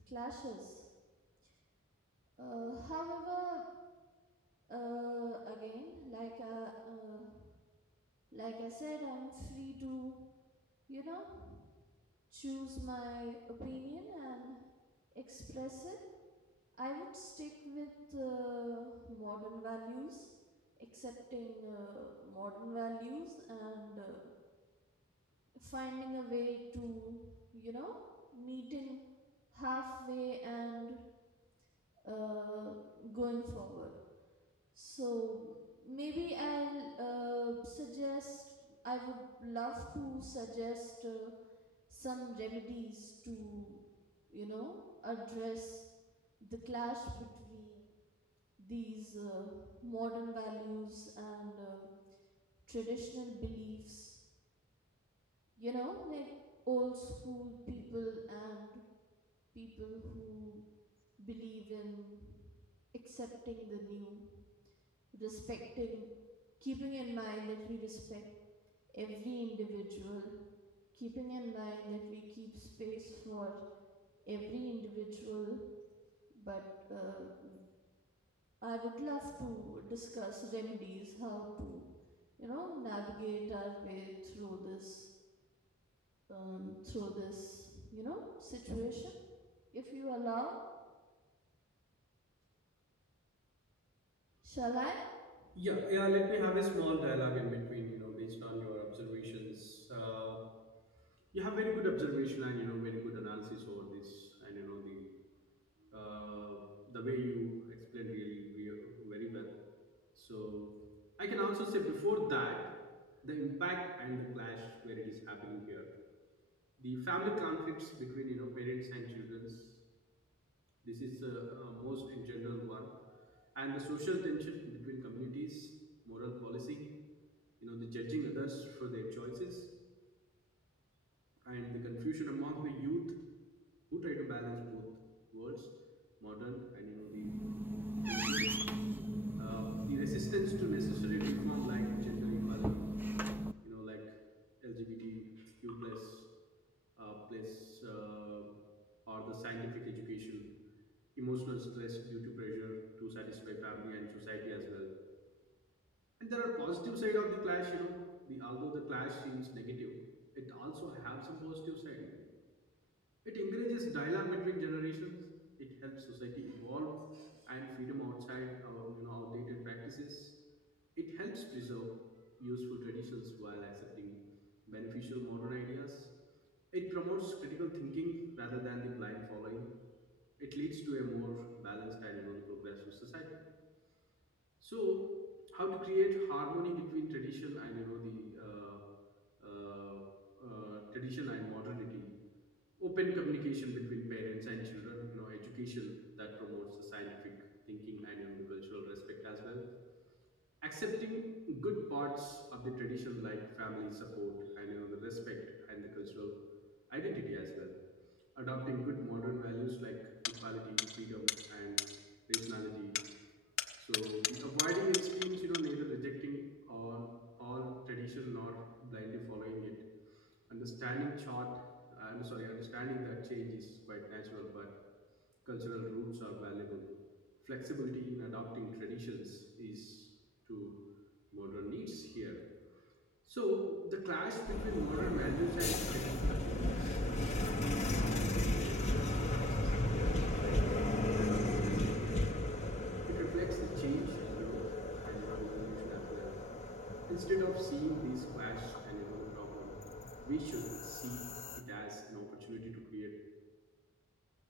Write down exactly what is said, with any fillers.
clashes. Uh, however, uh, again, like uh, uh, like I said, I'm free to, you know, choose my opinion and express it. I would stick with uh, modern values, accepting uh, modern values, and uh, finding a way to, you know, meeting halfway and uh, going forward. So maybe I'll uh, suggest, I would love to suggest uh, some remedies to, you know, address the clash between these uh, modern values and uh, traditional beliefs. You know, like old school people and people who believe in accepting the new, respecting, keeping in mind that we respect every individual, keeping in mind that we keep space for every individual, but uh, I would love to discuss remedies, how to, you know, navigate our way through this, um, through this, you know, situation, if you allow. Shall I? Yeah, yeah. Let me have a small dialogue in between. You know, based on your observations. Uh, you have very good observation and you know very good analysis over this, and you know the uh, the way you explained really re- very well. So I can also say before that the impact and the clash where it is happening here, the family conflicts between you know parents and children. This is the uh, most in general one, and the social tension between communities, moral policy, you know, the judging others for their choices, and the confusion among the youth who try to balance both worlds, modern and you know the ancient, uh, the resistance to necessary reform like gender equality, you know, like L G B T Q plus uh, plus uh, or the scientific education, emotional stress due to pressure to satisfy family and society as well. And there are positive side of the clash, you know. The although the clash seems negative, it also have some positive side. It encourages dialogue between generations. It helps society evolve and freedom outside our you know outdated practices. It helps preserve useful traditions while accepting beneficial modern ideas. It promotes critical thinking rather than the blind following. It leads to a more balanced and you know, progressive society. So, how to create harmony between tradition and you know the uh, uh, uh, tradition and modernity? Open communication between parents and children, you know, education that promotes the scientific thinking and you know, cultural respect as well. Accepting good parts of the tradition like family support and you know the respect and the cultural identity as well. Adopting good modern values like equality, freedom, and rationality, so the avoiding extremes, you know, neither rejecting all, all tradition nor blindly following it. Understanding chart, I'm sorry, understanding that change is quite natural, but cultural roots are valuable. Flexibility in adopting traditions is to modern needs here. So the clash between modern values and traditional it reflects the change, growth, and evolution as well. Instead of seeing these clash and you know, problem, we should see it as an opportunity to create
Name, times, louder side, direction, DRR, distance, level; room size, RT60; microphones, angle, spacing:
voice 1, 0.1-0.8 1.4-1.5 2.4-3.6 4.7-7.5 8.3-10.2 10.9-11.6 12.3-14.6 15.1-16.0 16.8-20.3 20.9-24.2 25.6-27.2 27.5-27.9 28.3-29.0 29.5-31.0 32.0-33.9 34.7-35.6 35.8-38.4 38.8-41.3 41.9-43.8 44.3-45.8 46.4-47.9 48.6-51.9 52.7-54.2 55.6-56.3 56.7-58.8 59.5-60.6 61.2-62.4 63.0-64.2 65.1-66.1 66.6-68.2 68.9-70.3 70.9-73.6 74.3-75.6 76.3-76.6 76.9-77.6 78.6-81.8 82.4-85.1 86.3-89.2 89.7-90.6 94.4-95.0, right 1 dB, 40° right, -2 dB, 3.2 m, -43 dB
voice 2, 95.6-100.5 101.3-105.1 105.9-109.6 110.2-110.7 111.2-112.7 113.2-115.9 116.8-119.7 120.8-125.7 126.1-126.9 127.6-129.7 131.4-133.2 133.9-134.9 135.3-135.7 136.2-137.3 138.1-138.6 139.4-142.9 143.6-144.1 144.6-146.2 147.0-148.5 149.1-150.5 151.2-154.9 156.2-160.0 160.3-162.3 163.3-165.3 165.6-170.3 171.0-172.0 172.4-174.2 174.7-176.1 176.7-179.7 180.4-183.4 184.6-185.1 185.5-188.8 189.4-190.0 190.4-192.1 192.8-197.3 197.7-199.7 200.6-206.4 206.9-207.8 208.4-211.8 212.3-213.0 213.8-219.8 220.1-224.7 225.5-226.9 227.4-230.1 230.5-230.8 231.3-232.5 233.3-237.4 237.7-240.7 241.1-242.2 243.1-244.8 245.0-246.4 247.1-249.7 250.2-251.3 251.6-253.1, equal, 70° right, -1 dB, 3.9 m, -41 dB
sound 1, 137.0-143.5, right 1 dB, 10° right, 0.6 m, -38 dB
sound 2, 210.2-210.3 210.8-210.9 211.3-211.4 211.8-211.9 212.3-212.4 212.9-213.1 213.6-215.3 215.5-215.6, left 10 dB, 70° left, 2.0 m, -35 dB
sound 3, 234.5-251.6, left 1 dB, 30° left, 2.2 m, -36 dB
22.0 x 17.5 x 8.7 m, 1.4 s
head